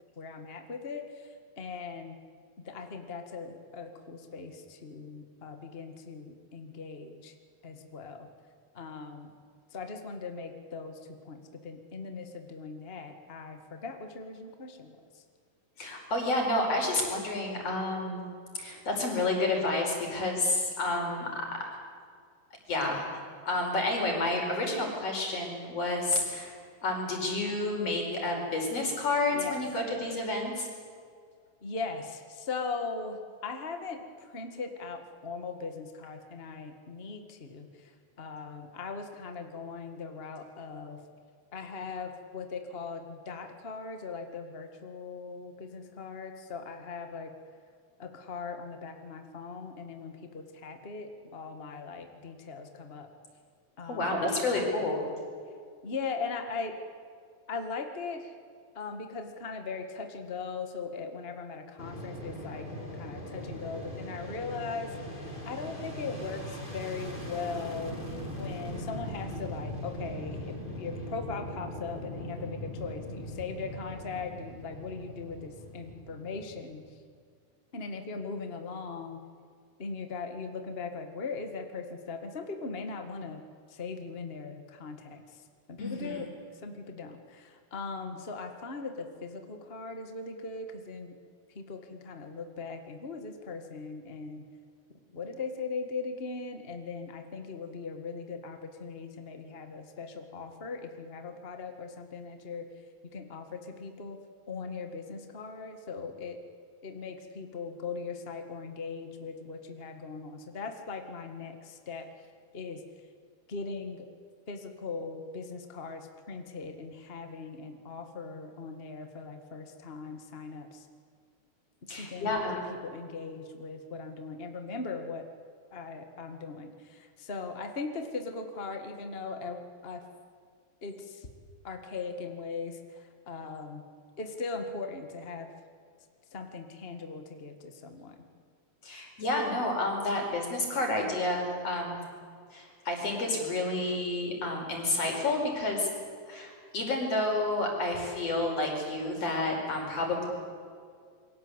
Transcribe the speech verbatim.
where I'm at with it. And I think that's a, a cool space to uh, begin to engage as well. Um, so I just wanted to make those two points, but then in the midst of doing that, I forgot what your original question was. Oh yeah, no, I was just wondering, um, that's some really good advice because, um, uh, yeah, um, but anyway, my original question was, um, did you make uh, business cards yes. when you go to these events? Yes, so I haven't printed out formal business cards and I need to. Um, I was kind of going the route of, I have what they call dot cards or like the virtual business cards. So I have like a card on the back of my phone, and then when people tap it, all my like details come up. Um, oh wow, that's really cool. Yeah, and I I, I liked it um, because it's kind of very touch and go. So at, whenever I'm at a conference, it's like kind of touch and go. But then I realized I don't think it works very well when someone has to like, okay, your profile pops up and then you have to make a choice. Do you save their contact? Do you, like, what do you do with this information? And then if you're moving along, then you got you're looking back like, where is that person's stuff? And some people may not want to save you in their contacts. Some people do, some people don't. Um, so I find that the physical card is really good because then people can kind of look back and who is this person and what did they say they did again? And then I think it would be a really good opportunity to maybe have a special offer if you have a product or something that you're you can offer to people on your business card. So it it makes people go to your site or engage with what you have going on. So that's like my next step is getting physical business cards printed and having an offer on there for like first time signups. To then yeah. get people engaged with what I'm doing and remember what I, I'm doing. So I think the physical card, even though I, I, it's archaic in ways, um, it's still important to have something tangible to give to someone. Yeah, no, um, that business card idea, um, I think is really um, insightful because even though I feel like you that um, probably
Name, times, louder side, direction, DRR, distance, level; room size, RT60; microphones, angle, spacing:
voice 1, 0.2-2.2 2.6-7.3 7.6-8.3 8.7-9.3 9.7-15.2 29.3-29.6 31.6-41.0 41.5-47.3 48.0-53.1 53.8-54.9 55.8-56.7 57.5-58.3 58.7-68.0 68.4-77.0 77.7-79.2 79.8-91.2 91.5-94.5 95.1-102.7 103.1-104.2 104.5-106.4 106.8-112.1 112.5-112.8 113.5-114.1 114.5-120.9 121.9-125.3 125.7-130.0 130.8-131.3 131.6-133.8 134.2-135.5 136.3-138.2, left 4 dB, 65° left, 6 dB, 0.5 m, -39 dB
voice 2, 15.8-18.2 18.5-21.6 22.7-23.0 23.5-26.6 26.8-30.7 53.8-55.0 85.8-86.2 121.9-122.6 138.8-142.0 142.5-145.9 146.3-150.3, left 2 dB, 40° left, 1 dB, 5.7 m, -30 dB
Fixed-wing aircraft airplane, 61.8-77.0, equal, 15° left, 4.4 m, -40 dB
27.5 x 23.0 x 8.1 m, 2.1 s
omnidirectional pair, 4.4 m